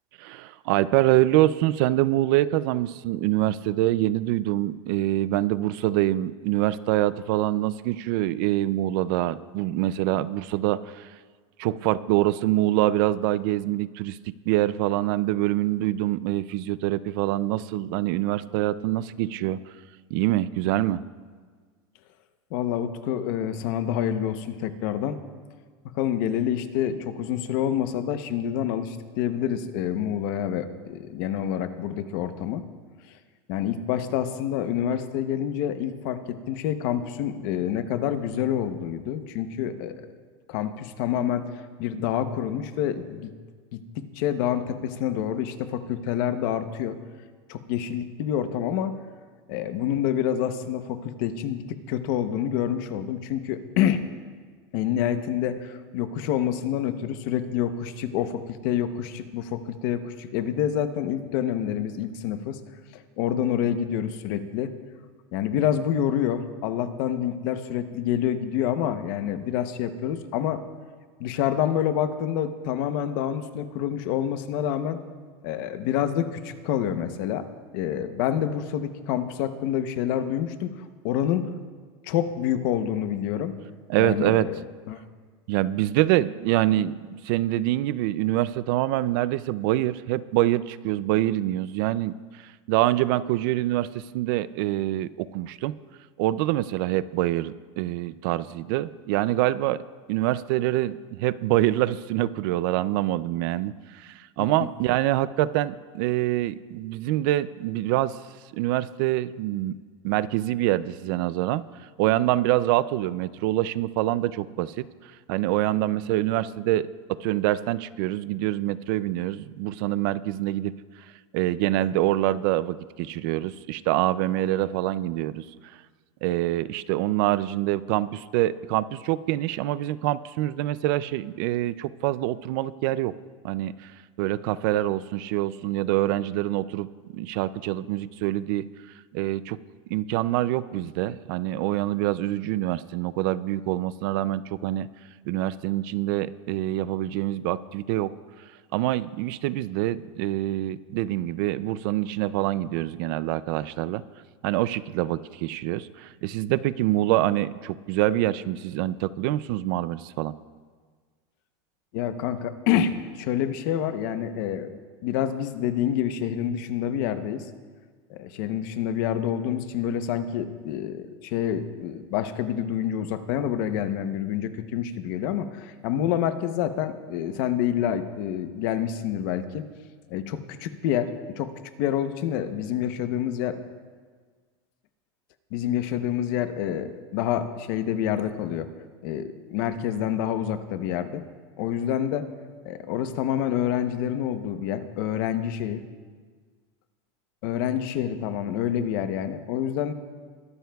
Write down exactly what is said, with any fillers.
Alper hayırlı olsun. Sen de Muğla'ya kazanmışsın üniversitede. Yeni duydum. Ee, ben de Bursa'dayım. Üniversite hayatı falan nasıl geçiyor ee, Muğla'da? Bu, mesela Bursa'da çok farklı. Orası Muğla biraz daha gezmelik, turistik bir yer falan. Hem de bölümünü duydum. Ee, fizyoterapi falan. Nasıl? Hani üniversite hayatın nasıl geçiyor? İyi mi? Güzel mi? Vallahi Utku, e, sana da hayırlı olsun tekrardan. Bakalım geleli işte çok uzun süre olmasa da şimdiden alıştık diyebiliriz e, Muğla'ya ve e, genel olarak buradaki ortama. Yani ilk başta aslında üniversiteye gelince ilk fark ettiğim şey kampüsün e, ne kadar güzel olduğuydu. Çünkü e, kampüs tamamen bir dağa kurulmuş ve gittikçe dağın tepesine doğru işte fakülteler de artıyor. Çok yeşillikli bir ortam ama e, bunun da biraz aslında fakülte için bir tık kötü olduğunu görmüş oldum. Çünkü en nihayetinde yokuş olmasından ötürü sürekli yokuş çık, o fakülteye yokuş çık, bu fakülteye yokuş çık. E bir de zaten ilk dönemlerimiz, ilk sınıfız. Oradan oraya gidiyoruz sürekli. Yani biraz bu yoruyor. Allah'tan linkler sürekli geliyor gidiyor ama yani biraz şey yapıyoruz. Ama dışarıdan böyle baktığında tamamen dağın üstüne kurulmuş olmasına rağmen e, biraz da küçük kalıyor mesela. E, ben de Bursa'daki kampüs hakkında bir şeyler duymuştum. Oranın çok büyük olduğunu biliyorum. Evet, Yani evet. Ya bizde de yani senin dediğin gibi üniversite tamamen neredeyse bayır. Hep bayır çıkıyoruz, bayır iniyoruz. Yani daha önce ben Kocaeli Üniversitesi'nde e, okumuştum. Orada da mesela hep bayır e, tarzıydı. Yani galiba üniversiteleri hep bayırlar üstüne kuruyorlar, anlamadım yani. Ama yani hakikaten e, bizim de biraz üniversite merkezi bir yerde size nazaran. O yandan biraz rahat oluyor. Metro ulaşımı falan da çok basit. Hani o yandan mesela üniversitede atıyorum dersten çıkıyoruz, gidiyoruz metroya biniyoruz. Bursa'nın merkezine gidip e, genelde oralarda vakit geçiriyoruz. İşte A V M'lere falan gidiyoruz. E, işte onun haricinde kampüste, kampüs çok geniş ama bizim kampüsümüzde mesela şey e, çok fazla oturmalık yer yok. Hani böyle kafeler olsun, şey olsun ya da öğrencilerin oturup şarkı çalıp müzik söylediği e, çok imkanlar yok bizde. Hani o yanı biraz üzücü üniversitenin. O kadar büyük olmasına rağmen çok hani üniversitenin içinde e, yapabileceğimiz bir aktivite yok. Ama işte biz de e, dediğim gibi Bursa'nın içine falan gidiyoruz genelde arkadaşlarla. Hani o şekilde vakit geçiriyoruz. E sizde peki Muğla hani çok güzel bir yer, şimdi siz hani takılıyor musunuz Marmaris falan? Ya kanka, şöyle bir şey var yani e, biraz biz dediğin gibi şehrin dışında bir yerdeyiz. E, şehrin dışında bir yerde olduğumuz için böyle sanki e, şey e, başka biri duyunca uzaktan ya da buraya gelmeyen biri duyunca kötüymüş gibi geliyor ama yani Muğla merkez zaten e, sen de illa e, gelmişsindir belki. E, çok küçük bir yer. Çok küçük bir yer olduğu için de bizim yaşadığımız yer Bizim yaşadığımız yer e, daha şeyde bir yerde kalıyor. E, merkezden daha uzakta bir yerde. O yüzden de e, orası tamamen öğrencilerin olduğu bir yer. Öğrenci şehir. Öğrenci şehri tamamen öyle bir yer yani. O yüzden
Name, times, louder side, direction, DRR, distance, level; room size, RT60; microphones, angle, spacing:
voice 1, 0.2-11.1 11.6-19.6 20.1-21.0 83.9-84.5 85.5-95.7 96.2-99.8 100.1-108.2 108.5-109.8 110.0-111.6 112.0-114.9 115.3-120.7 121.3-125.5 126.2-133.1 133.4-133.9 134.2-136.9 137.1-138.7 139.1-139.6 139.9-144.9 145.3-148.1 148.7-154.0 154.4-160.3, right 15 dB, 50° right, 17 dB, 0.4 m, -25 dB
voice 2, 22.5-25.2 25.9-32.6 33.5-40.1 40.5-43.3 43.7-47.0 47.5-48.9 49.5-54.0 54.7-62.6 62.9-64.7 65.3-70.6 71.2-75.0 75.4-77.5 77.7-80.8 81.0-81.5 82.0-83.6 84.0-85.0 104.4-104.5 161.9-167.5 168.1-179.6 180.1-181.5 181.8-183.6 185.5-188.7 189.0-191.2 191.6-192.3 192.7-195.8 197.4-199.9, left 10 dB, 50° left, 10 dB, 0.8 m, -27 dB
22.0 x 12.5 x 2.3 m, 1.5 s
supercardioid pair, 165°, 14 cm